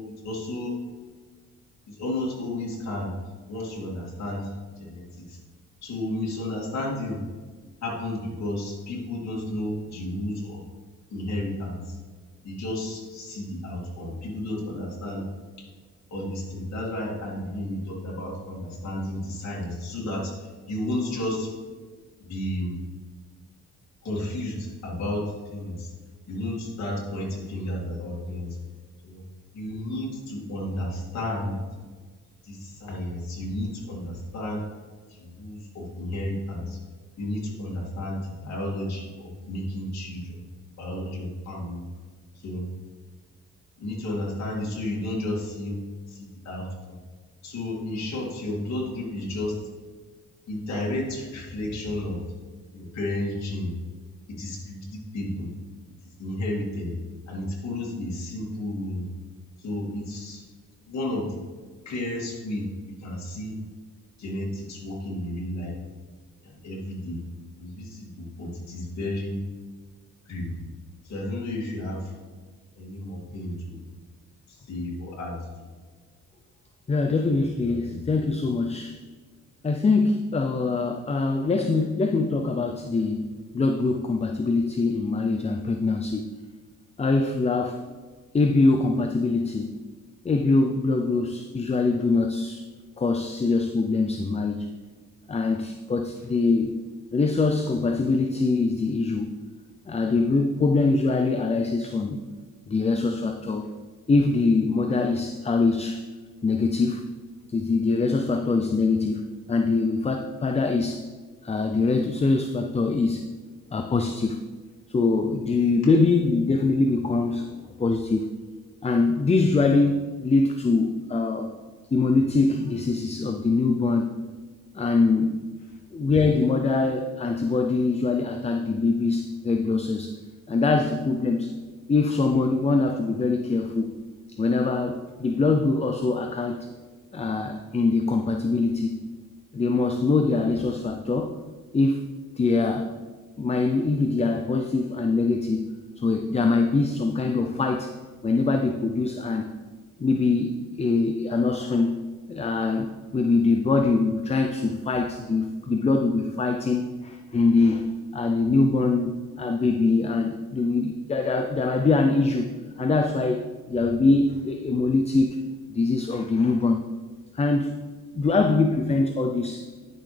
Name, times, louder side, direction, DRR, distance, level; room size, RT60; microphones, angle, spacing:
voice 1, 0.2-0.7 1.9-3.1 3.5-4.5 4.8-5.4 5.8-7.2 7.8-10.6 11.1-12.0 12.4-15.2 16.1-20.3 20.7-21.5 22.3-22.8 24.0-25.2 25.5-25.9 26.3-28.6 29.0-29.2 29.5-31.6 32.4-34.6 35.1-36.8 37.2-40.4 40.8-41.8 42.4-42.6 43.8-45.8 46.1-47.0 47.4-49.6 50.5-52.2 52.7-53.7 54.4-55.5 56.2-56.9 57.3-59.0 59.6-60.4 60.9-61.4 61.8-63.5 64.2-65.7 66.4-67.2 67.6-69.4 70.3-70.5 71.0-72.1 72.8-73.9 74.5-75.7 77.3-78.0, left 1 dB, 60° left, -4 dB, 2.6 m, -32 dB
voice 2, 76.9-79.0 79.6-86.3 87.0-87.8 88.3-89.8 90.2-92.6 93.0-94.7 95.3-96.7 97.1-99.3 99.9-102.2 102.7-103.7 104.1-106.1 106.4-107.1 107.5-111.1 111.4-113.3 113.7-114.4 114.9-117.5 117.8-118.3 118.8-121.5 121.9-124.2 124.7-125.5 125.9-130.2 130.5-131.6 131.9-133.9 134.3-136.7 137.1-139.0 139.5-141.4 141.7-142.0 142.4-142.9 143.4-145.7 146.0-147.9 148.2-149.5 150.0-152.0 152.3-162.5 162.8-165.4 165.7-166.8 167.3-167.7 168.1-169.7, left 3 dB, 20° left, 6 dB, 0.5 m, -23 dB
10.5 x 6.2 x 3.4 m, 1.5 s
cardioid pair, 90°, 30 cm